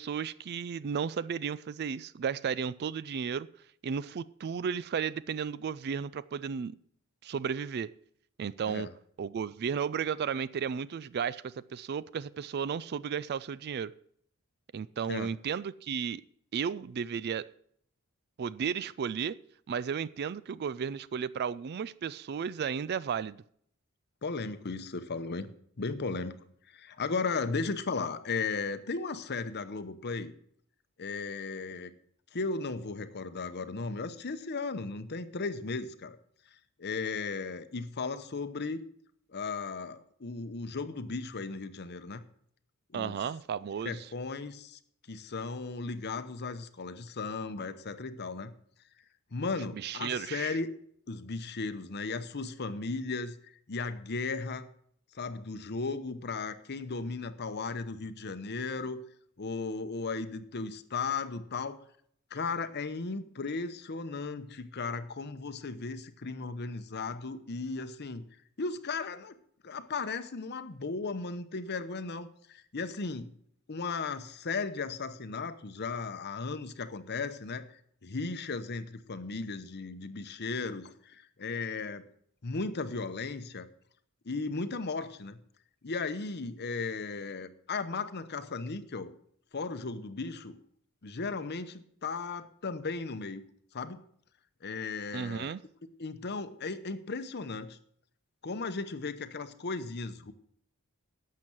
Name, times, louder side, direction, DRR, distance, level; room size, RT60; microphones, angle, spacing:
voice 1, 0.0-3.5 3.8-6.8 7.2-7.9 8.4-8.9 9.2-13.9 14.7-16.2 16.5-17.5 18.4-19.4 19.7-23.4 42.9-44.1 49.7-50.6 95.1-95.6, right 7 dB, 45° right, 18 dB, 0.3 m, -34 dB
voice 2, 24.2-25.5 25.8-26.4 26.7-30.3 31.0-31.9 32.3-36.2 36.8-38.8 39.3-42.2 42.9-43.2 43.8-44.8 45.1-48.5 49.3-50.7 51.1-54.7 55.1-59.0 59.4-61.8 62.3-68.2 68.6-69.4 69.6-73.3 73.7-77.7 78.0-82.1 82.4-83.7 84.2-85.4 85.8-89.1 89.5-90.6 91.0-93.4 93.7-94.0 94.6-95.5 96.0-97.8 98.4-100.3, left 4 dB, 50° left, 11 dB, 0.8 m, -36 dB
12.0 x 7.6 x 6.1 m, 0.65 s
head